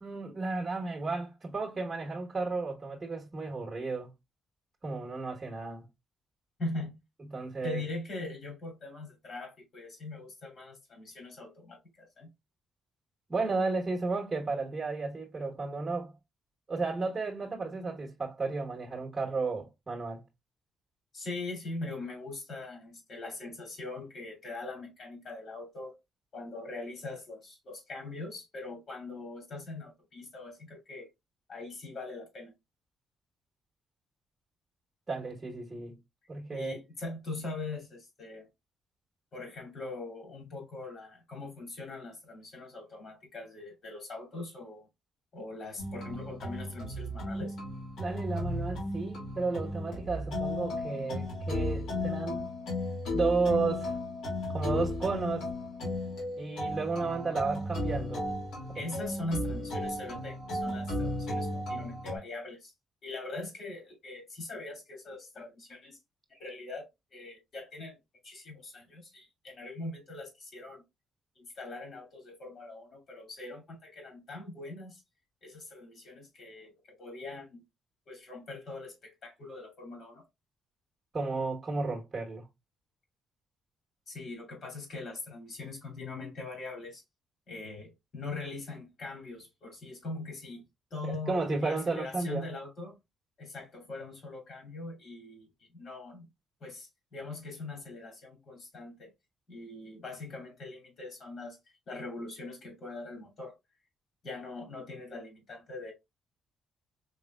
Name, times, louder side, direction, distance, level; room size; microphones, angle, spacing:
voice 1, 0.0-4.1 4.8-5.8 7.3-7.8 13.3-16.1 16.7-20.2 35.1-36.0 36.3-36.8 48.0-52.4 53.1-54.0 54.5-55.5 56.4-58.3 81.1-82.5 91.3-92.5, right 3 dB, 25° right, 1.0 m, -33 dB
voice 2, 6.6-6.9 7.6-12.3 21.1-25.9 26.3-31.1 31.5-32.5 36.5-38.5 39.3-44.9 45.3-47.6 58.7-62.7 63.0-66.0 66.3-68.0 68.2-70.8 71.4-75.0 75.4-77.6 78.1-80.2 84.1-87.0 87.5-90.6 90.9-93.0 93.4-95.5 95.7-96.3 96.6-99.1 99.5-101.6 101.9-103.5 104.2-105.9, left 2 dB, 55° left, 2.4 m, -42 dB
sound 1, 45.8-62.2, left 1 dB, 80° left, 1.6 m, -35 dB
4.3 x 3.4 x 2.3 m
cardioid pair, 90°, 0 cm